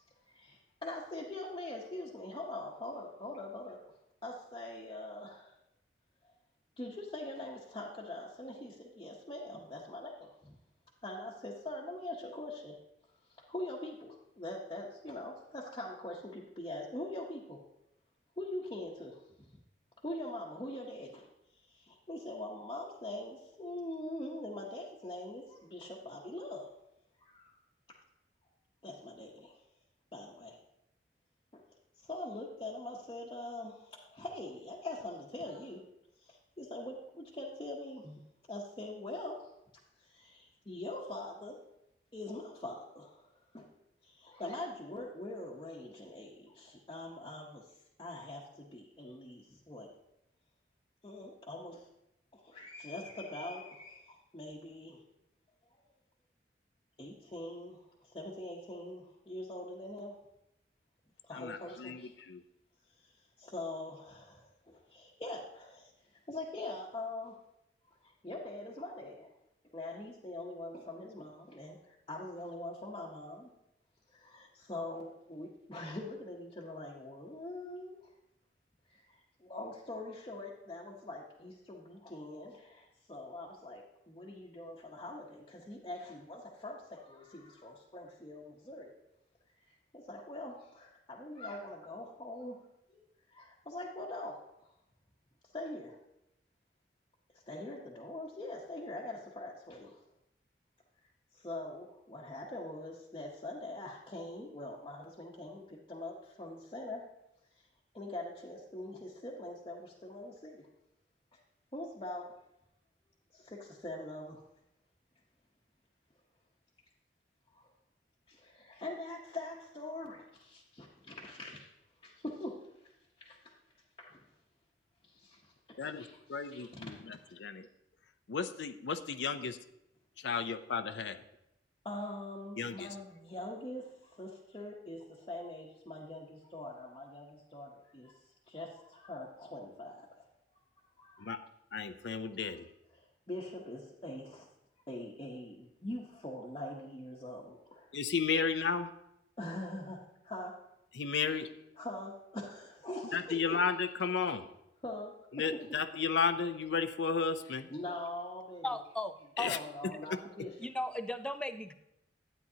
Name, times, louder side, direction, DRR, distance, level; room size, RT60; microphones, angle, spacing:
voice 1, 0.0-3.8 4.2-5.5 6.8-10.6 11.0-12.8 13.5-17.6 18.4-19.5 20.0-21.3 21.7-26.7 27.2-27.6 28.8-29.5 30.1-30.6 31.5-31.6 32.0-35.8 36.2-38.2 38.5-39.5 40.0-41.5 42.1-43.2 43.5-43.7 44.0-47.7 48.0-49.9 51.0-51.8 52.3-55.0 57.0-60.1 61.2-62.1 63.4-65.9 66.3-67.3 68.0-69.3 69.7-73.5 74.1-78.1 78.9-88.9 89.6-92.6 92.9-93.0 93.3-94.4 95.5-96.0 97.5-100.0 101.3-107.0 107.9-110.7 111.7-112.3 113.3-114.4 117.5-117.7 118.3-121.7 122.0-122.6 123.2-123.5 124.0-124.2 125.0-126.1 126.5-126.9 131.8-138.2 138.5-140.0 141.0-141.3 143.3-144.5 144.9-147.9 149.4-150.5 151.8-153.6 154.8-155.1 157.7-158.6 159.4-160.5, left 1 dB, 25° left, -5 dB, 0.9 m, -43 dB
voice 2, 61.3-62.4 125.8-127.7 128.3-129.6 130.2-131.2 132.6-133.0 141.2-141.4 141.7-142.7 147.9-148.9 150.9-151.5 153.1-154.5 155.3-157.7 159.4-159.6, left 5 dB, 80° left, 10 dB, 0.5 m, -33 dB
voice 3, 158.6-159.6 160.6-161.7, left 1 dB, 5° left, 9 dB, 0.4 m, -37 dB
12.0 x 8.9 x 2.8 m, 0.83 s
head